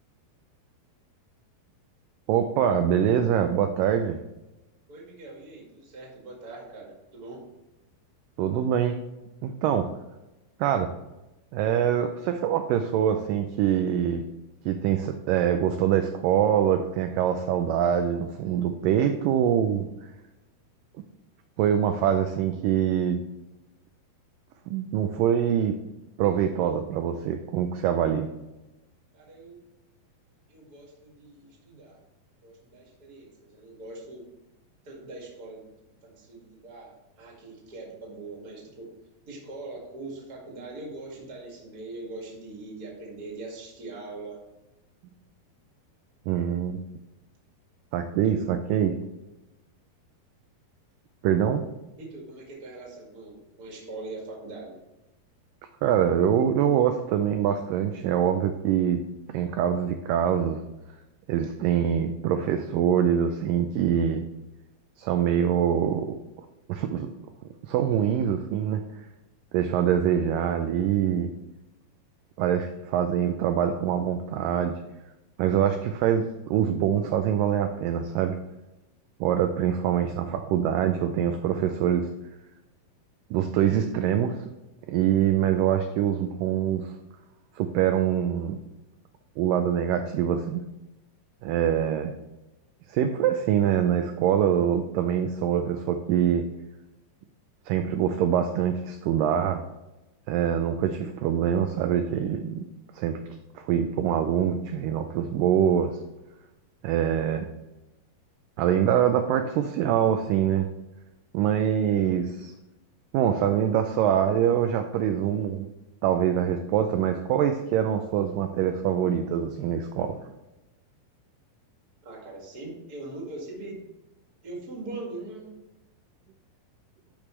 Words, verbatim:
Opa, beleza? Boa tarde. Oi, Miguel, e aí? Tudo certo? Boa tarde, cara. Tudo bom? Tudo bem? Então, cara, é, você foi uma pessoa assim que, que tem, é, gostou da escola, que tem aquela saudade no fundo do peito, ou foi uma fase assim que não foi proveitosa para você? Como que você avalia? Cara, eu, eu gosto de estudar, gosto da experiência, mas eu não gosto tanto da escola, tipo, tanto assim, de tipo, ah, ah que, que época boa, mas tipo, de escola, curso, faculdade, eu gosto de estar nesse meio, eu gosto de ir, de aprender, de assistir aula. Hum, saquei, saquei. Perdão? E tu, como é que é a tua relação com, com a escola e a faculdade? Cara, eu, eu gosto também bastante. É óbvio que tem casos e casos. Existem professores assim que são meio são ruins assim, né? Deixam a desejar ali, parece que fazem o trabalho com má vontade, mas eu acho que faz os bons fazem valer a pena, sabe? Agora, principalmente na faculdade, eu tenho os professores dos dois extremos, e mas eu acho que os bons superam o lado negativo assim. Sempre foi assim, né? Na escola eu também sou uma pessoa que sempre gostou bastante de estudar, é, nunca tive problema, sabe? De, sempre fui bom aluno, tirei notas boas. Além da, da parte social, assim, né? Mas, bom, sabendo da sua área, eu já presumo talvez a resposta, mas quais que eram as suas matérias favoritas, assim, na escola? Ah, cara, sempre, eu, nu- eu sempre, eu fui um bom aluno,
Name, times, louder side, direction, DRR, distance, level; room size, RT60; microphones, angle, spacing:
voice 1, 2.3-4.2 8.4-9.0 9.4-9.9 10.6-10.9 11.5-14.2 14.7-19.9 21.6-23.2 24.7-25.8 26.2-28.3 46.3-46.8 47.9-48.9 51.2-51.7 55.8-59.0 59.3-60.6 61.3-64.2 65.0-66.1 66.7-67.1 67.6-68.8 69.5-71.3 72.4-74.7 75.4-78.4 79.2-82.1 83.3-84.4 84.9-87.0 87.6-88.6 89.4-90.6 91.4-92.1 92.9-96.4 97.7-99.6 100.3-102.6 102.9-103.2 103.6-106.0 106.8-107.5 108.6-110.7 111.3-112.5 113.1-115.7 116.0-120.2, right 9 dB, 85° right, 6 dB, 1.9 m, -24 dB
voice 2, 4.9-7.4 29.1-29.6 30.5-32.0 32.4-34.2 34.8-35.7 36.0-38.9 39.3-44.4 48.1-48.3 52.0-54.7 122.0-123.8 124.4-125.5, right 2 dB, 30° right, -2 dB, 1.9 m, -41 dB
12.0 x 5.1 x 3.1 m, 0.99 s
omnidirectional pair, 4.4 m